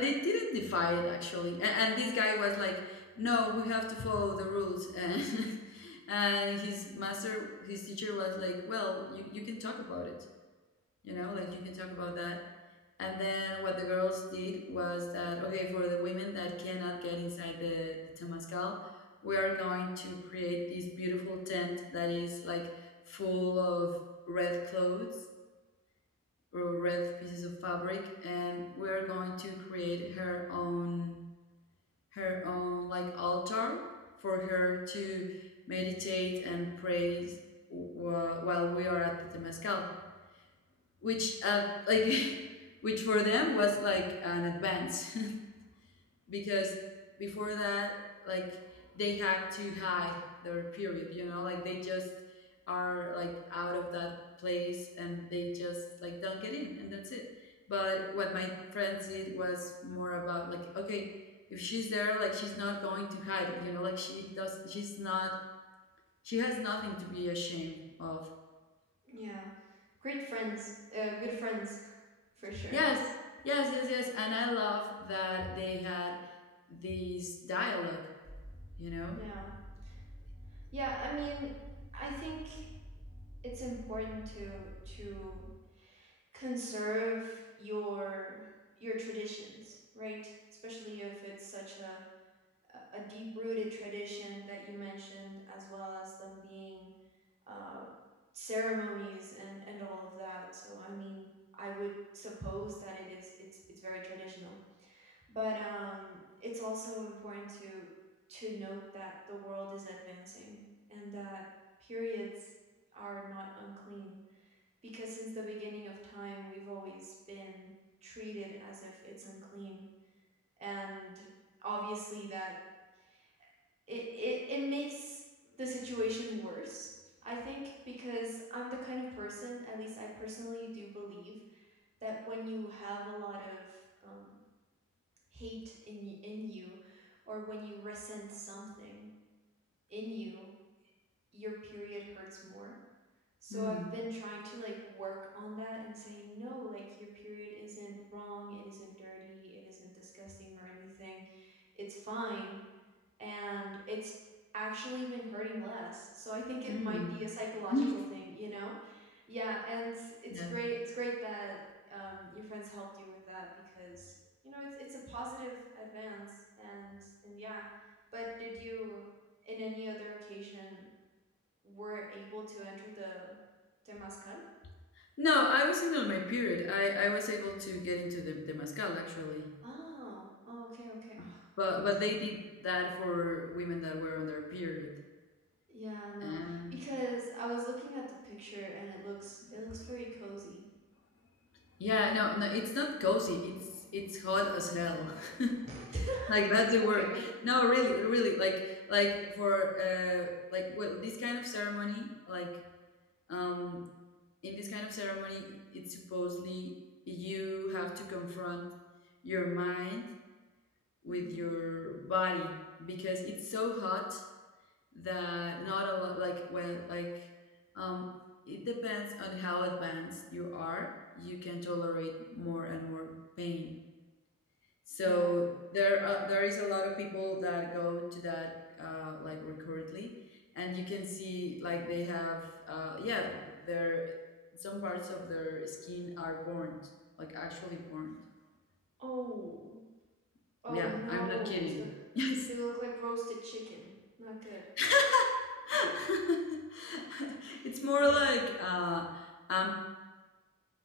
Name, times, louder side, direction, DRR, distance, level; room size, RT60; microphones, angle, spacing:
voice 1, 0.0-10.1 11.0-12.4 13.0-18.8 19.2-24.0 24.3-25.1 26.5-31.2 32.1-33.8 34.2-37.3 37.7-39.9 41.0-42.4 42.8-45.3 46.3-46.8 47.2-47.9 48.2-48.6 48.9-52.1 52.7-57.2 57.7-61.1 61.5-65.4 66.2-68.3 72.7-73.0 73.4-76.2 76.7-78.0 78.8-79.2 143.5-143.9 156.7-157.1 157.7-158.0 160.3-160.6 175.0-179.5 181.2-181.3 181.6-184.9 186.2-186.8 191.8-195.7 196.3-197.1 197.4-202.5 203.3-203.8 204.4-206.7 207.1-208.7 209.2-210.1 211.0-214.2 214.9-217.3 217.8-218.1 218.5-223.7 224.9-230.1 230.6-234.1 234.6-236.8 237.2-238.2 240.7-241.8 242.2-242.5 244.8-249.7, left 3 dB, 60° left, 3 dB, 0.3 m, -34 dB
voice 2, 47.3-47.7 69.1-72.0 72.4-72.8 79.1-79.5 79.8-80.0 80.5-81.6 81.9-82.6 83.4-88.5 88.8-90.3 90.6-92.0 92.7-96.9 97.5-97.9 98.3-101.3 101.6-103.5 103.8-107.9 108.3-111.5 111.8-112.3 112.9-114.2 114.8-117.7 118.0-119.9 120.6-121.3 121.6-122.6 123.1-123.5 123.9-125.2 125.6-126.9 127.2-131.7 132.0-134.4 135.3-139.2 139.9-140.5 141.3-142.8 143.4-152.6 153.2-154.1 154.5-161.6 161.9-164.1 164.4-166.3 166.6-167.6 168.1-169.1 169.4-170.9 171.6-173.4 173.8-174.4 179.6-181.9 185.7-190.6 195.6-197.4 211.1-211.5 225.0-225.3 239.0-239.8 240.6-242.0 242.5-243.9 244.2-244.7 247.5-248.3, equal, 30° right, -2 dB, 0.4 m, -42 dB
sound 1, 78.2-85.5, equal, 85° left, 1.3 m, -49 dB
3.5 x 2.4 x 2.2 m, 1.3 s
head